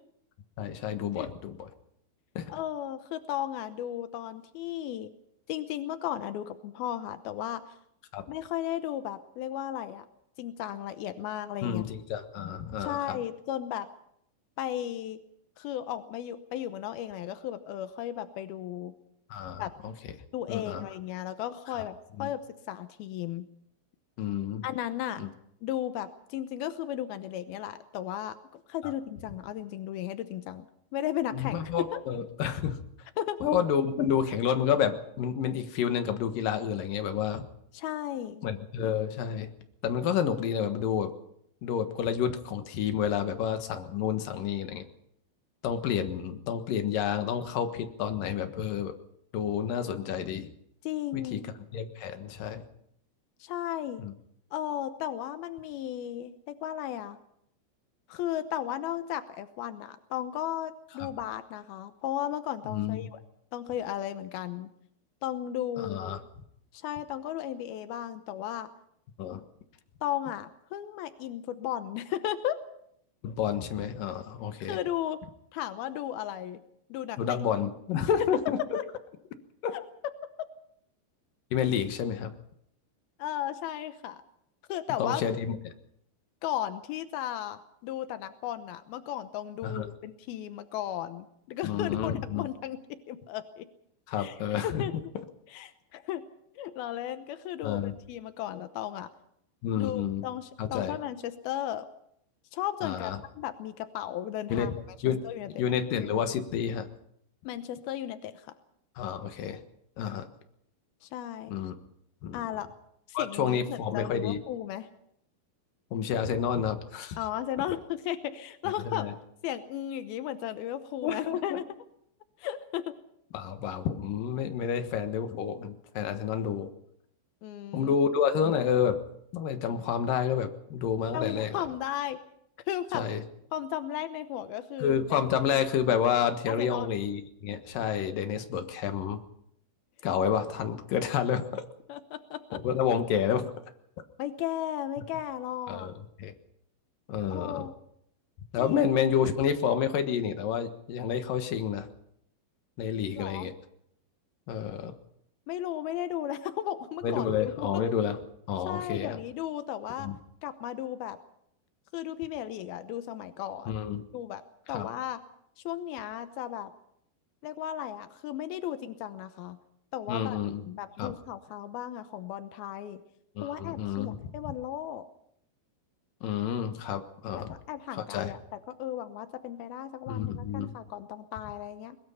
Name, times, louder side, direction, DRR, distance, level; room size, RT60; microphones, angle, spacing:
voice 1, 0.6-1.7 2.4-2.5 8.1-8.2 11.6-13.2 19.3-19.9 20.5-20.8 22.2-22.3 24.2-24.6 25.2-25.3 31.3-32.8 33.4-37.5 38.4-39.5 39.8-41.1 41.6-44.8 45.6-48.9 49.3-50.5 51.1-51.4 51.7-52.6 54.0-54.1 62.7-63.0 65.8-66.2 69.2-69.4 73.2-74.8 77.2-78.6 79.6-79.7 81.5-82.3 85.0-85.6 89.6-89.9 91.6-92.5 94.1-94.9 97.6-97.9 99.6-100.2 100.6-101.0 102.8-103.2 104.5-104.7 105.0-105.3 105.6-106.9 109.0-109.6 110.0-110.3 111.5-111.8 112.2-112.4 113.1-114.4 115.9-117.2 118.8-119.1 121.0-121.6 123.3-126.7 127.7-129.0 129.3-131.6 132.9-133.2 134.8-139.2 140.0-141.6 142.6-143.5 145.7-145.9 146.2-146.3 147.1-147.7 148.5-151.9 152.8-153.5 154.5-154.9 157.0-159.2 160.0-160.2 163.7-164.0 164.7-164.9 170.1-170.7 171.0-171.1 173.4-174.3 176.2-177.6 177.9-178.3 180.1-180.7, left 8 dB, 65° left, 7 dB, 2.4 m, -29 dB
voice 2, 2.5-5.1 5.5-7.7 8.3-10.1 10.4-11.8 12.8-13.9 14.6-15.2 15.6-18.9 19.6-19.7 20.3-22.4 22.7-23.5 24.6-25.2 25.6-28.3 28.7-30.7 30.9-32.0 33.2-33.4 37.7-38.4 50.8-51.5 53.4-54.0 54.5-57.2 58.1-63.2 63.5-64.7 65.2-66.2 66.7-68.7 70.0-72.6 74.6-75.2 75.5-76.6 76.9-77.4 78.7-78.8 79.7-79.8 80.4-80.5 83.2-84.2 84.7-85.2 86.4-92.8 93.1-93.7 94.2-94.4 94.6-94.9 95.5-96.2 96.6-99.1 99.8-101.9 102.5-104.7 105.2-105.5 107.4-108.5 111.0-111.5 112.3-112.7 113.1-114.9 117.2-119.1 119.4-121.7 122.4-122.9 127.4-127.9 131.1-132.2 132.7-133.1 133.5-135.2 136.5-137.0 141.9-142.6 144.2-145.9 147.3-147.8 148.6-148.8 153.2-153.5 155.5-157.8 158.7-160.1 160.4-161.2 161.9-163.7 164.1-164.4 164.7-165.2 165.7-166.7 167.4-169.6 169.9-170.4 170.7-173.0 173.4-175.0 177.4-182.0, left 12 dB, 90° left, 10 dB, 2.1 m, -35 dB
22.0 x 21.5 x 5.7 m, 0.73 s
omnidirectional pair, 5.7 m